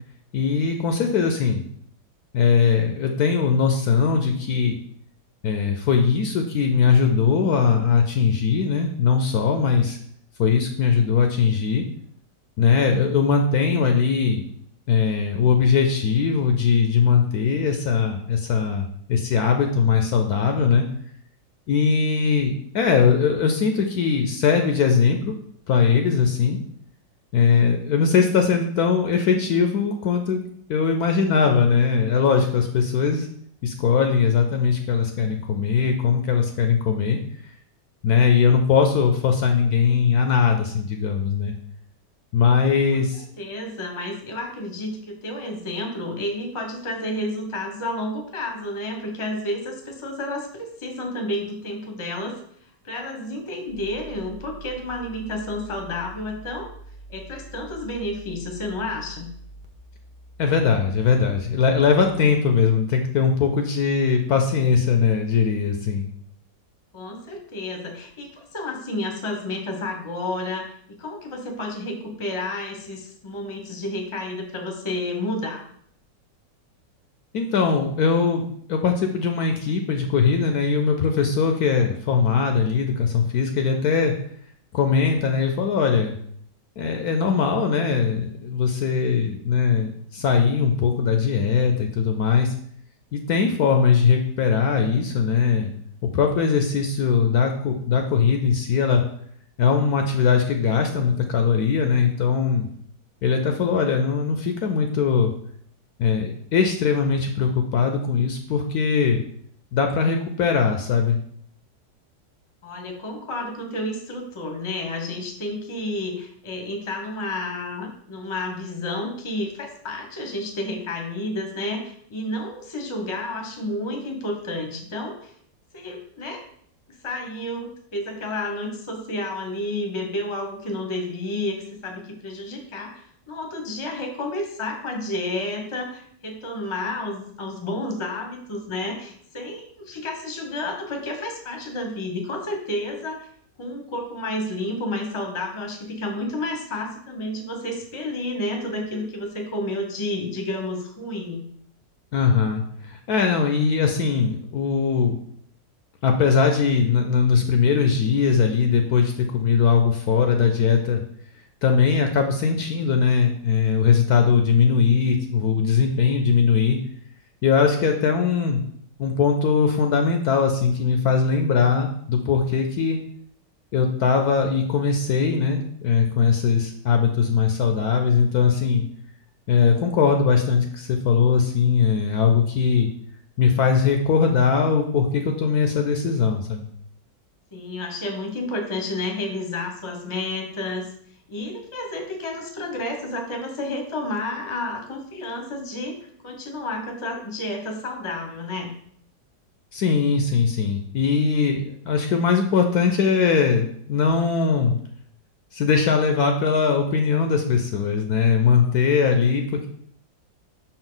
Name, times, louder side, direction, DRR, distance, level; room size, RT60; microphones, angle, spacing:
voice 1, 0.3-1.6 2.3-4.8 5.4-10.0 10.4-11.8 12.6-14.4 14.9-20.8 21.7-25.3 25.7-26.6 27.3-30.4 30.7-33.3 33.6-37.2 38.0-41.5 42.3-43.2 60.4-66.1 77.3-84.1 84.7-86.1 86.8-92.5 93.1-95.7 96.0-99.0 99.6-102.7 103.2-105.3 106.0-109.2 109.7-111.2 152.1-155.2 156.0-161.0 161.6-166.8 167.4-168.6 169.0-173.0 173.7-178.8 179.5-182.9 183.4-186.7 199.7-204.8 205.5-209.7, left 6 dB, 70° left, 5 dB, 1.0 m, -20 dB
voice 2, 43.4-52.4 52.8-56.7 57.1-59.3 66.9-75.7 112.6-125.3 125.7-126.5 127.0-143.3 143.6-151.4 187.5-190.9 191.3-195.9 196.2-198.7, left 1 dB, 25° left, 3 dB, 0.8 m, -30 dB
sound 1, 53.7-62.2, right 2 dB, 75° right, 0.4 m, -45 dB
5.8 x 4.5 x 3.9 m, 0.63 s
omnidirectional pair, 1.9 m